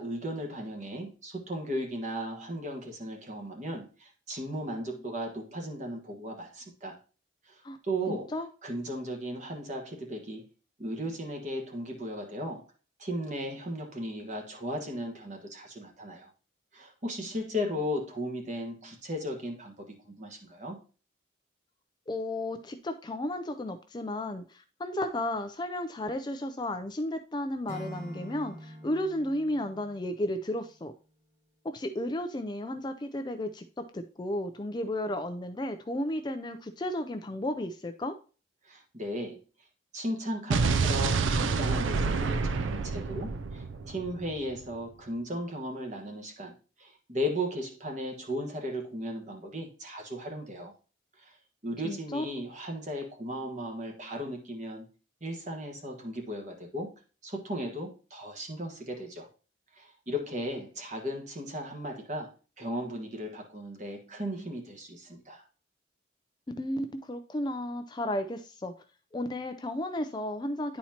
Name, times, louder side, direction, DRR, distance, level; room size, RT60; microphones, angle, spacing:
voice 1, 0.0-7.0 7.5-8.3 8.6-10.5 10.8-12.7 13.0-16.3 16.7-20.8 38.6-39.4 39.9-50.7 51.2-51.4 51.6-54.9 55.2-56.9 57.2-59.3 59.7-62.3 62.6-65.4, equal, 40° right, 2 dB, 1.4 m, -36 dB
voice 2, 8.1-8.5 22.1-30.9 31.6-33.6 33.9-38.2 51.8-52.3 66.6-68.7 69.1-70.8, left 1 dB, 25° left, 8 dB, 0.4 m, -33 dB
Acoustic guitar / Strum, 27.7-30.7, equal, 15° right, 1.1 m, -45 dB
Explosion, 40.5-44.6, right 4 dB, 80° right, 0.5 m, -28 dB
10.5 x 4.3 x 2.8 m, 0.36 s
head